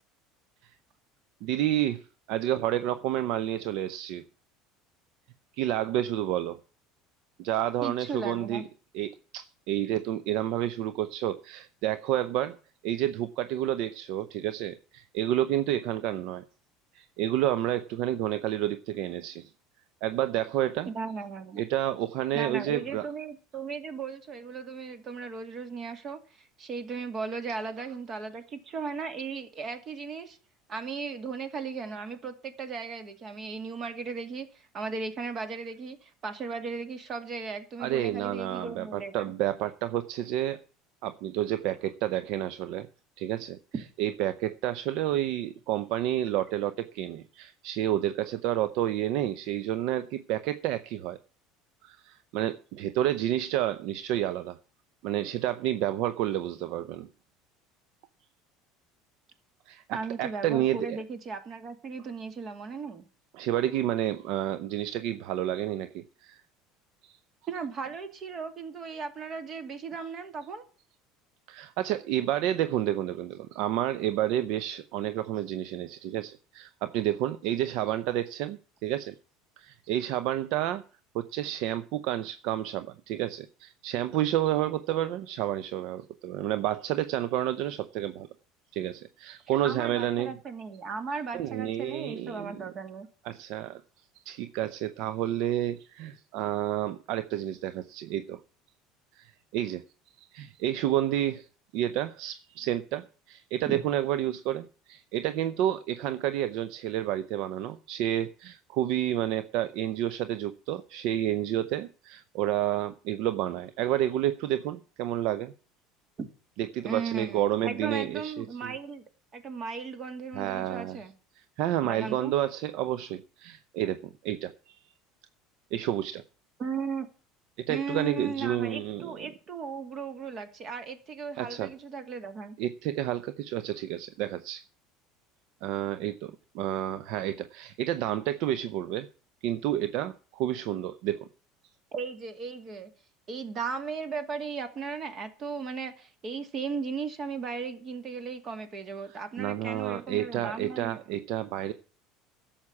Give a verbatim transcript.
দিদি, আজকে হরেক রকমের মাল নিয়ে চলে এসেছি। কি লাগবে শুধু বলো। যা ধরনের কিচ্ছু লাগবে সুগন্ধি। না। এই এই যে তুমি এরম ভাবে শুরু করছো। দেখো একবার, এই যে ধূপকাঠিগুলো দেখছো, ঠিক আছে, এগুলো কিন্তু এখানকার নয়। এগুলো আমরা একটুখানি ধনেখালির ওদিক থেকে এনেছি। একবার দেখো এটা। না না না না। এটা ওখানে না ওই না, যে এই যে গ্রা- তুমি তুমি যে বলছো এগুলো তুমি তোমরা রোজ রোজ নিয়ে আসো, সেই তুমি বলো যে আলাদা, কিন্তু আলাদা কিচ্ছু হয় না এই একই জিনিস। আমি ধনেখালি কেন, আমি প্রত্যেকটা জায়গায় দেখি, আমি এই নিউ মার্কেটে দেখি, আমাদের এখানের বাজারে দেখি, পাশের বাজারে দেখি, সব জায়গায় এক। তুমি আরে ধনেখালি না থেকে না, কি করে নিয়ে এলে ব্যাপারটা এখানে? ব্যাপারটা হচ্ছে যে আপনি তো যে প্যাকেটটা দেখেন আসলে, ঠিক আছে, এই প্যাকেটটা আসলে ওই কোম্পানি লটে লটে কেনে। সে ওদের কাছে তো আর অত ইয়ে নেই, সেই জন্য আর কি প্যাকেটটা একই হয়। মানে ভেতরের জিনিসটা নিশ্চয়ই আলাদা। মানে সেটা আপনি ব্যবহার করলে বুঝতে পারবেন। একটা আমি তো একটা ব্যবহার নিয়ে করে দে- দেখেছি, আপনার কাছ থেকেই তো নিয়েছিলাম, মনে নেই? সেবারে কি মানে আহ, জিনিসটা কি ভালো লাগেনি নাকি? না, ভালোই ছিল, কিন্তু এই আপনারা যে বেশি দাম নেন তখন। আচ্ছা, এবারে দেখুন দেখুন দেখুন দেখুন আমার এবারে বেশ অনেক রকমের জিনিস এনেছি, ঠিক আছে। আপনি দেখুন, এই যে সাবানটা দেখছেন, ঠিক আছে, এই সাবানটা হচ্ছে শ্যাম্পু কাম কাম সাবান, ঠিক আছে। শ্যাম্পু হিসেবে ব্যবহার করতে পারবেন, সাবান হিসেবে ব্যবহার করতে পারবেন, মানে বাচ্চাদের চান করানোর জন্য সব থেকে ভালো। ঠিক আছে, কোনো আমার ঝামেলা বাচ্চা নেই। কাচ্চা নেই, আমার বাচ্চা কাচ্চা নেই, এইসব নেই। আমার দরকার নেই। আচ্ছা, ঠিক আছে তাহলে। আহ আরেকটা জিনিস দেখাচ্ছি, এই তো, এই যে এই সুগন্ধি ইয়েটা, সেন্টটা, এটা দেখুন একবার ইউজ করে। এটা কিন্তু এখানকারই একজন ছেলের বাড়িতে বানানো। সে খুবই মানে একটা এনজিওর সাথে যুক্ত। সেই এনজিওতে ওরা এগুলো বানায়। একবার এগুলো একটু দেখুন কেমন লাগে। দেখতেই তো পাচ্ছেন এই উম গরমের একদম দিনে একদম এসেছি। মাইল্ড, একটা মাইল্ড গন্ধের মতো কিছু হ্যাঁ, আছে? হ্যাঁ হ্যাঁ, মাইল দেখান তো। গন্ধ আছে অবশ্যই। এই দেখুন এইটা, এই সবুজটা, উম এটা একটুখানি উম না জুম। না, একটু একটু উগ্র উগ্র লাগছে, আর এর থেকে ওই আচ্ছা, হালকা কিছু থাকলে দেখান। এর থেকে হালকা কিছু, আচ্ছা ঠিক আছে দেখাচ্ছি। আহ, এই তো, আহ, হ্যাঁ এটা, এটা দামটা একটু বেশি পড়বে, কিন্তু এটা খুবই সুন্দর দেখুন। এই যে এই যে এই দামের ব্যাপারে আপনারা না এত মানে, এই সেম জিনিস আমি বাইরে কিনতে গেলেই কমে পেয়ে যাবো, তা না আপনারা না, কেন এরকম ভাবে এটা দাম এটা নেন? এটা বাইরে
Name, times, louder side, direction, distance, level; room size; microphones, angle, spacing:
voice 1, 1.4-4.2 5.5-6.6 7.4-8.6 8.9-12.6 12.8-16.4 16.9-19.5 20.0-20.9 21.6-23.1 37.8-40.6 41.0-42.9 43.2-43.6 44.0-51.2 51.8-54.6 55.0-57.1 59.7-61.0 63.3-66.4 67.0-67.2 71.5-79.1 79.6-80.8 81.1-88.3 88.7-90.3 91.3-92.6 93.2-93.8 94.3-98.4 99.2-99.8 100.2-101.5 101.7-115.5 116.6-118.7 120.3-121.0 121.6-124.8 125.7-126.2 127.7-129.1 131.4-131.7 132.6-134.6 135.6-139.1 139.4-141.3 149.4-151.7, right 12 dB, 65° right, 0.6 m, -30 dB
voice 2, 7.8-8.6 20.9-21.6 22.3-30.4 30.7-39.3 43.7-43.8 59.9-63.0 67.5-70.6 89.5-93.1 103.7-103.8 116.8-119.0 119.3-121.1 121.8-122.3 126.6-127.1 127.7-132.6 141.9-142.9 143.3-151.0, right 5 dB, 40° right, 2.4 m, -36 dB
11.5 x 7.3 x 8.4 m
hypercardioid pair, 75°, 0 cm